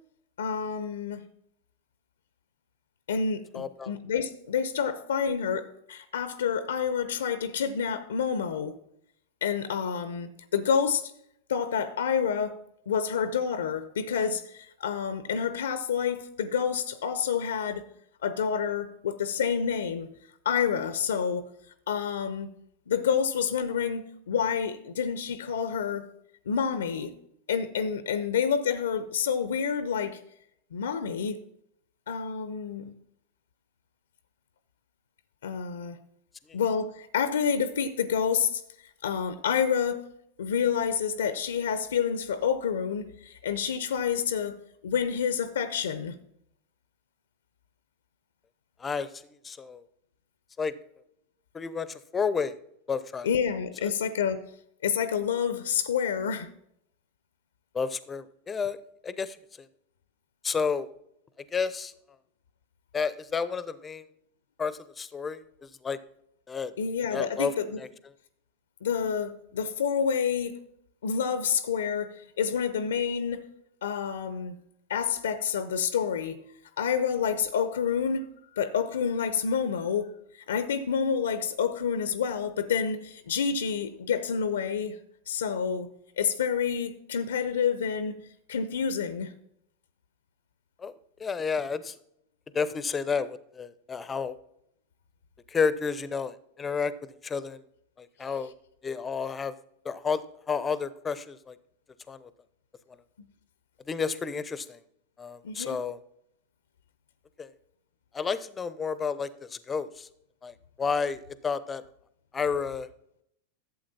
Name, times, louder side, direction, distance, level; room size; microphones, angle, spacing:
voice 1, 0.4-1.2 3.1-8.8 9.4-11.1 11.5-12.6 12.9-17.9 18.2-20.1 20.4-21.5 21.9-22.5 22.9-26.1 26.5-27.1 27.5-30.2 30.7-31.4 32.1-32.9 35.4-36.0 36.5-38.6 39.0-40.1 40.4-44.5 44.8-46.1 53.2-54.4 54.8-56.5 66.8-67.8 68.8-70.7 71.0-73.5 73.8-74.6 74.9-76.4 76.8-78.3 78.6-80.1 80.5-85.0 85.3-85.9 86.2-88.1 88.5-89.3 105.4-105.8, left 7 dB, 75° left, 0.7 m, -28 dB
voice 2, 3.5-3.9 48.8-49.1 49.4-49.8 50.6-50.7 51.5-52.6 52.9-53.3 57.7-58.8 59.0-59.7 60.4-60.9 61.5-61.9 62.9-64.0 64.6-66.0 66.5-66.7 67.1-67.5 67.8-67.9 90.8-90.9 91.2-91.9 92.5-94.4 95.5-97.6 98.0-98.5 98.8-99.5 99.8-100.2 100.5-101.6 102.1-102.3 103.9-104.8 105.2-106.0 107.4-107.5 108.1-110.1 110.4-111.8 112.3-112.9, left 5 dB, 20° left, 0.7 m, -31 dB
11.5 x 7.7 x 4.1 m
figure-of-eight pair, 90°, 0 cm